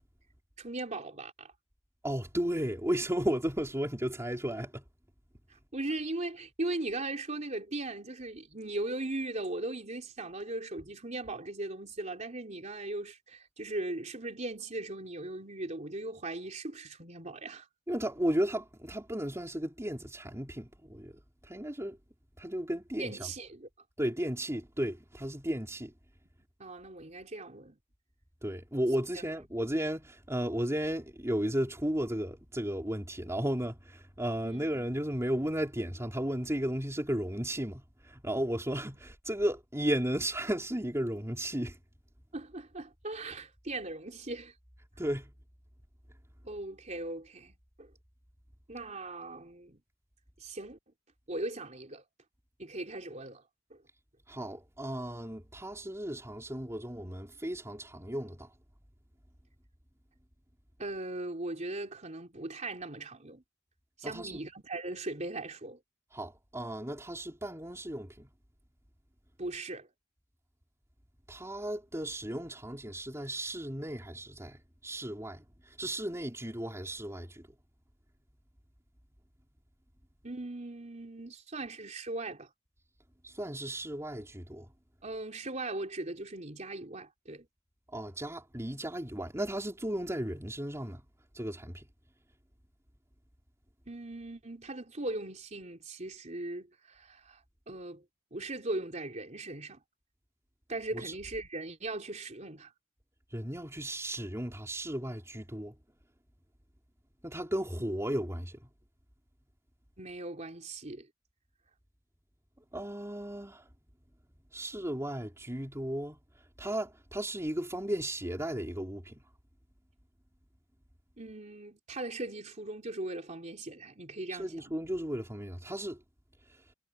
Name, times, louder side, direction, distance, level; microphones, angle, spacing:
voice 1, 0.6-1.5 5.5-17.7 23.0-23.7 26.6-27.8 34.4-34.7 42.3-44.5 46.4-47.9 48.7-49.8 50.4-50.8 51.3-52.0 52.6-53.4 53.7-53.8 60.8-63.4 64.0-65.8 69.4-69.9 80.2-82.5 85.0-87.5 93.9-97.4 97.7-98.0 98.3-99.8 100.7-102.7 110.0-111.1 121.2-124.7, right 2 dB, 35° right, 3.7 m, -39 dB
voice 2, 2.0-4.8 17.9-22.0 22.4-23.3 24.0-25.9 28.4-41.8 45.0-45.3 54.3-58.5 64.0-64.4 66.1-68.3 71.3-77.5 83.2-84.7 87.9-91.0 91.3-91.8 100.9-101.1 103.3-105.8 107.2-108.6 112.7-113.6 114.5-116.2 116.6-119.2 124.3-126.0, right 1 dB, 15° right, 4.1 m, -34 dB
head